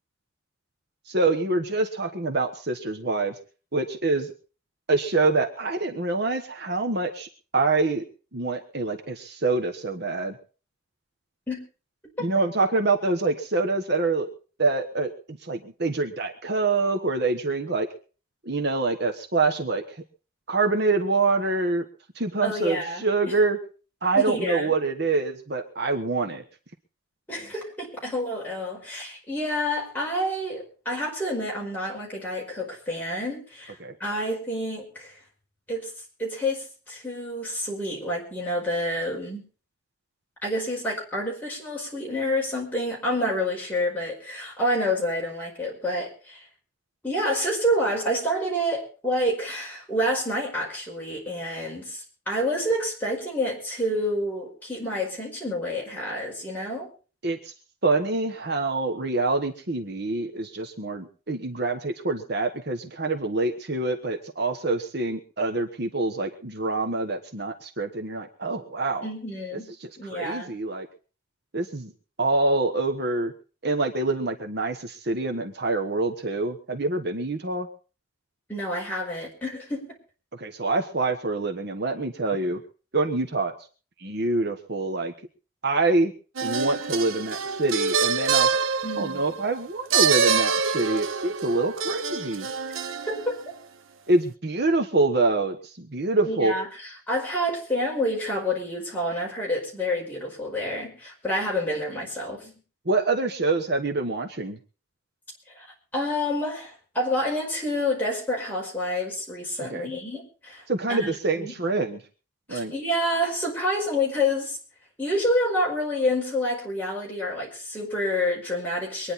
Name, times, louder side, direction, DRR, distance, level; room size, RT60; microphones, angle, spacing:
voice 1, 1.1-3.4 3.7-4.3 4.9-8.0 8.3-10.4 12.2-14.3 14.6-17.9 18.4-20.0 20.5-21.8 22.1-23.6 24.0-26.4 33.8-34.0 57.2-57.5 57.8-69.1 69.5-70.9 71.5-71.9 72.2-73.3 73.6-77.7 80.3-82.6 82.9-83.5 84.0-85.1 85.6-86.1 86.4-88.6 89.0-92.5 94.1-96.5 102.8-104.6 109.6-109.9 110.7-112.0 112.5-112.7, right 3 dB, 50° right, 5 dB, 1.2 m, -26 dB
voice 2, 22.4-23.0 24.1-24.7 27.3-35.2 35.7-35.9 36.2-39.4 40.4-46.4 47.0-56.9 69.0-69.7 70.0-70.5 78.5-79.8 88.8-89.4 93.1-93.4 96.2-102.5 105.5-105.7 105.9-110.6 110.9-111.5 112.5-114.6 115.0-119.1, left 1 dB, 10° left, -3 dB, 5.1 m, -28 dB
sound 1, 86.4-93.4, right 5 dB, 75° right, 0.7 m, -25 dB
23.5 x 10.0 x 4.2 m, 0.37 s
head